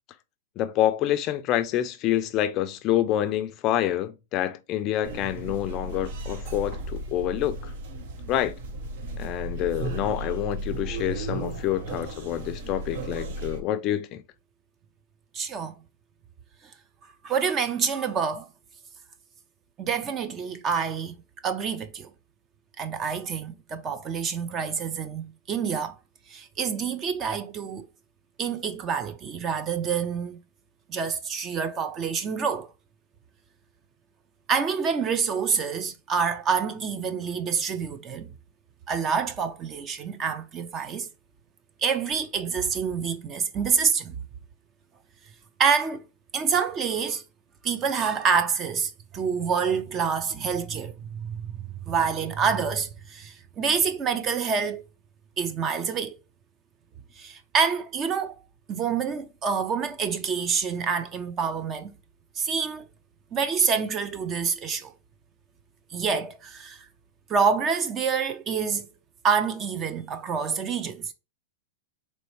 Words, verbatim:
The population crisis feels like a slow burning fire that India can no longer afford to overlook. Right. And uh, now I want you to share some of your thoughts about this topic. Like, uh, what do you think? Sure. What you mentioned above, definitely I agree with you. And I think the population crisis in India is deeply tied to inequality rather than just sheer population growth. I mean, when resources are unevenly distributed, a large population amplifies every existing weakness in the system. And in some place, people have access to world class healthcare, while in others, basic medical help is miles away. And you know, women, uh, women education and empowerment seem very central to this issue. Yet, progress there is uneven across the regions.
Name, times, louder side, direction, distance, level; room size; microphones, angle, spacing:
voice 1, 0.6-7.7 8.3-8.6 9.2-14.2, left 12 dB, 35° left, 0.4 m, -27 dB
sound 1, 5.0-13.6, right 2 dB, 60° right, 0.9 m, -35 dB
voice 2, 15.3-15.7 17.2-18.5 19.8-21.2 21.4-22.1 22.8-25.9 26.3-27.9 28.4-30.4 30.9-32.7 34.5-38.3 38.9-41.1 41.8-44.2 45.6-46.0 46.3-47.2 47.6-51.5 51.8-54.8 55.4-56.2 57.2-58.4 58.7-61.9 62.4-62.9 63.3-64.9 65.9-66.8 67.3-68.9 69.2-71.1, right 6 dB, 25° right, 0.6 m, -27 dB
4.3 x 3.1 x 3.1 m
hypercardioid pair, 135°, 0 cm